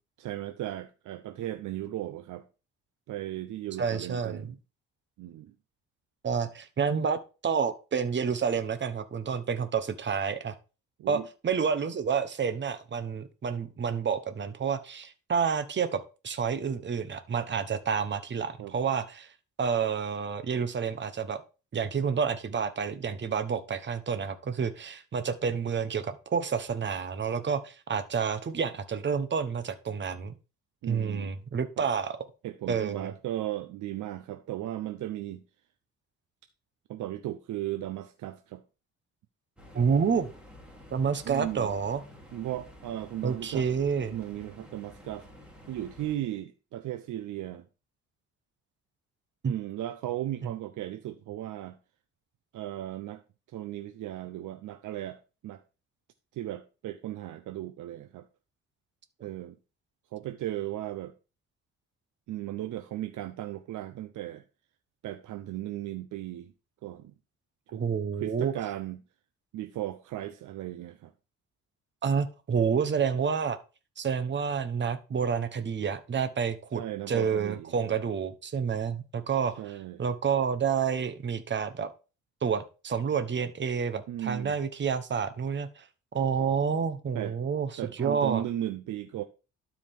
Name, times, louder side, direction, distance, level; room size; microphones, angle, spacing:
voice 1, 0.2-2.4 3.1-4.6 5.2-5.5 11.0-11.3 18.6-18.7 30.8-31.3 31.8-31.9 32.4-35.4 36.9-38.6 41.3-41.7 42.3-43.7 44.1-45.3 45.7-47.7 49.4-51.8 52.5-53.2 53.5-55.6 56.3-58.3 59.2-59.6 60.1-61.1 62.3-64.4 65.0-66.5 66.8-67.1 67.7-67.8 68.2-69.0 69.5-71.1 76.7-78.0 79.6-80.0 84.1-84.6 87.1-87.4 87.8-89.2, right 13 dB, 75° right, 0.8 m, -36 dB
voice 2, 3.8-4.5 6.2-10.5 11.1-19.3 19.6-21.4 21.7-30.3 30.8-32.2 32.7-33.1 39.7-40.3 40.9-42.0 43.2-44.2 49.4-49.5 67.7-68.5 72.0-73.6 74.0-81.9 82.4-85.8 86.1-88.4, right 6 dB, 40° right, 1.1 m, -29 dB
sound 1, 39.6-46.2, left 1 dB, 5° right, 3.2 m, -51 dB
12.0 x 5.0 x 3.6 m
cardioid pair, 90°, 30 cm